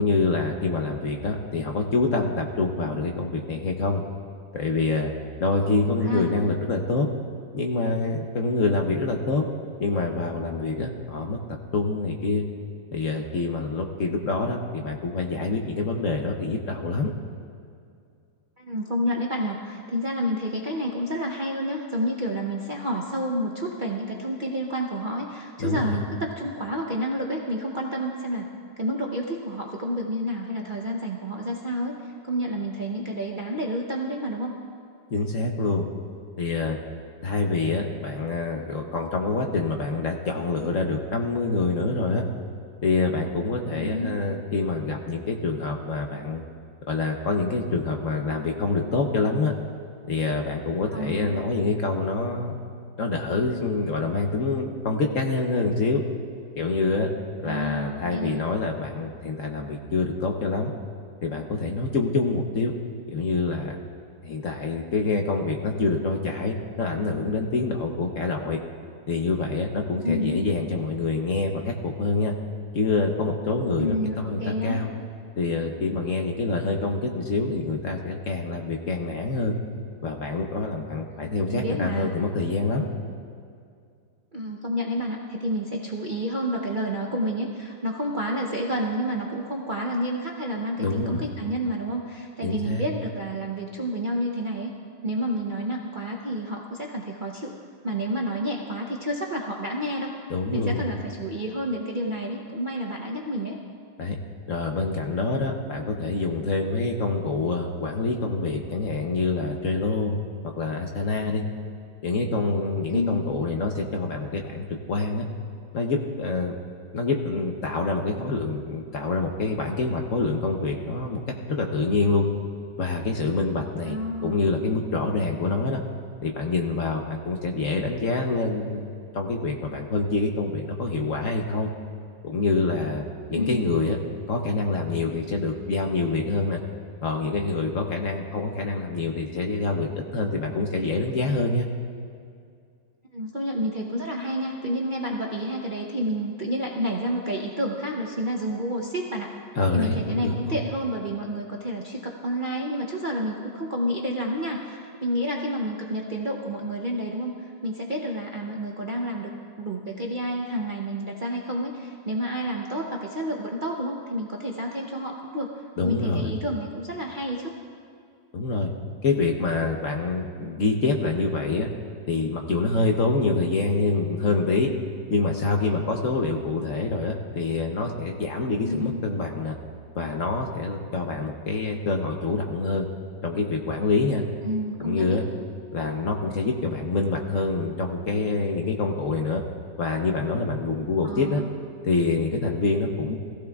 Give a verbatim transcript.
Như là khi mà làm việc đó, thì họ có chú tâm tập trung vào được cái công việc này hay không? Tại vì, à, đôi khi có những người À, năng lực rất là tốt, nhưng mà có những người làm việc rất là tốt, nhưng mà vào làm việc á, họ mất tập trung này kia. Thì, à, khi mà lúc khi lúc đó đó, thì bạn cũng phải giải quyết những cái vấn đề đó thì nhức đầu lắm. ừm, công nhận đấy bạn nhỉ. Tính ra là mình thấy cái cách này cũng rất là hay luôn nhá. Giống như kiểu là mình sẽ hỏi sâu một chút về những cái thông tin liên quan của họ ấy. Chứ Đúng giờ rồi, mình cứ tập trung quá vào cái năng lực ấy, mình không quan tâm xem là cái mức độ yêu thích của họ với công việc như thế nào, hay là thời gian rảnh của họ ra sao ấy. Công nhận là mình thấy những cái đấy đáng để lưu tâm đấy mà, đúng không? chính xác luôn. Thì, à, thay vì á, bạn, à, còn trong cái quá trình mà bạn đã chọn lựa ra được năm mươi người nữa rồi á, thì, à, bạn cũng có thể á, khi mà gặp những cái trường hợp mà bạn, gọi là, có những cái trường hợp mà làm việc không được tốt cho lắm á, thì, à, bạn cũng có Ờ, thể nói những cái câu nó nó đỡ, gọi là, mang tính công kích cá nhân hơn một xíu. Kiểu như á, là thay vì nói là bạn hiện tại làm việc chưa được tốt cho lắm, thì bạn có thể nói chung chung một xíu, kiểu như là hiện tại cái cái công việc nó chưa được trôi chảy, nó ảnh hưởng đến tiến độ của cả đội, thì như vậy á, nó cũng sẽ dễ ừm, dàng cho mọi người nghe và khắc phục hơn nha. Chứ, ơ, có một số người đó ừm, cái tôi ô người ta nhá. cao, thì, ờ, khi mà nghe những cái lời hơi công kích một xíu thì người ta sẽ càng làm việc càng nản hơn, và bạn lúc đó là bạn phải theo Mình sát người biết ta hơn mà. thì mất thời gian lắm. Ừm, công nhận đấy bạn ạ. Thế thì mình sẽ chú ý hơn vào cái lời nói của mình ấy. Nó không quá là dễ gần nhưng mà nó cũng không quá là nghiêm khắc hay là mang cái tính Đúng công rồi, kích cá nhân mà, đúng không? Tại chính vì mình xác, biết được là làm việc chung với nhau như thế này ấy, nếu mà mình nói nặng quá thì họ cũng sẽ cảm thấy khó chịu, mà nếu mà nói nhẹ quá thì chưa chắc là họ đã nghe đâu. đúng Mình sẽ thật luôn. là phải chú ý hơn đến cái điều này đấy. Cũng may là bạn đã nhắc mình đấy. Đấy, rồi bên cạnh đó đó, bạn có thể dùng thêm mấy cái công cụ, ờ, quản lý công việc chẳng hạn như là Trello hoặc là Asana đi. Những cái công những cái công Ừm, cụ này nó sẽ cho bạn một cái bảng trực quan á, nó giúp, ờ, nó giúp, ừm, tạo ra một cái khối lượng tạo ra một cái bảng kế hoạch khối lượng công việc nó một cách rất là tự nhiên luôn. Và cái sự minh bạch à, này, cũng như là cái mức rõ ràng của nó đó, thì bạn nhìn vào bạn cũng sẽ dễ đánh giá lên trong cái việc mà bạn phân chia cái công việc nó có hiệu quả hay không. Cũng như là những cái người ừm, á, có khả năng làm nhiều thì sẽ được giao nhiều việc hơn nè, còn những cái người có khả năng không có khả năng làm nhiều thì sẽ giao việc ít hơn thì bạn cũng sẽ dễ đánh giá hơn nha. ừm, công nhận mình thấy cũng rất là hay nha. Tự nhiên nghe bạn gợi ý hai cái đấy thì mình tự nhiên lại nảy ra một cái ý tưởng khác đó chính là dùng Google Sheets bạn ạ. Ờ, Thì mình thấy đấy, cái này cũng đúng tiện luôn. hơn bởi vì mọi người có thể là truy cập online ấy, nhưng mà trước giờ là mình cũng không có nghĩ đến lắm nha. Mình nghĩ là khi mà mình cập nhật tiến độ của mọi người lên đấy, đúng không? Mình sẽ biết được là, à, mọi người có đang làm được đủ cái kê pi ai hàng ngày mình đặt ra hay không ấy. Nếu mà ai làm tốt và cái chất lượng vẫn tốt, đúng không? Thì mình có thể giao thêm cho họ cũng được. Thì mình Đúng thấy cái rồi, ý tưởng này cũng rất là hay ấy chứ. đúng rồi. Cái việc mà bạn, ghi chép lại như vậy á, thì mặc dù nó hơi tốn nhiều thời gian nhưng hơn một tí, nhưng mà sau khi mà có số liệu cụ thể rồi á, thì, à, nó sẽ giảm đi cái sự mất cân bằng nè, và nó sẽ cho bạn một cái cơ hội chủ động hơn trong cái việc quản lý nha. Ừm, Cũng công nhận như á, ấy. là nó cũng sẽ giúp cho bạn minh bạch hơn trong cái những cái công cụ này nữa. Và như bạn nói là bạn dùng Google Ờ. Sheets á, thì những cái thành viên nó cũng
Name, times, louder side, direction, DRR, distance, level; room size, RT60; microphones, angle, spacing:
voice 1, 0.0-4.0 4.5-5.1 5.4-7.1 7.5-9.5 9.8-11.4 11.7-12.4 12.9-17.1 25.6-25.9 35.1-35.9 36.4-36.8 37.2-42.2 42.8-46.4 46.9-49.5 50.1-52.6 53.0-56.0 56.5-57.1 57.4-60.7 61.2-62.7 63.1-63.8 64.2-68.6 69.1-72.3 72.7-74.9 75.4-79.5 80.0-82.9 90.8-91.3 92.4-92.9 100.3-100.8 104.0-104.2 104.5-110.2 110.6-111.4 112.0-115.2 115.7-116.5 116.9-121.2 121.5-122.3 122.8-125.8 126.2-128.9 129.1-131.7 132.2-134.0 134.3-136.6 137.0-141.7 149.6-150.6 165.8-166.3 168.3-168.7 169.0-171.7 172.1-174.7 175.1-179.6 179.9-182.9 183.2-184.2 184.8-185.2 185.7-189.4 189.8-191.4 191.8-193.2, left 3 dB, 55° left, 2 dB, 1.0 m, -26 dB
voice 2, 5.6-6.3 18.6-28.5 28.8-31.9 32.2-34.6 43.7-44.2 50.9-51.4 57.4-58.4 70.0-70.4 73.8-74.8 81.2-82.1 84.3-94.7 95.0-97.6 97.8-100.2 100.5-103.6 112.9-113.3 123.8-124.5 133.3-133.7 143.1-149.3 149.7-159.3 159.6-167.5 178.6-179.1 184.4-185.2 191.0-191.5, equal, 40° right, -2 dB, 0.7 m, -29 dB
21.0 x 15.0 x 2.4 m, 2.3 s
omnidirectional pair, 1.9 m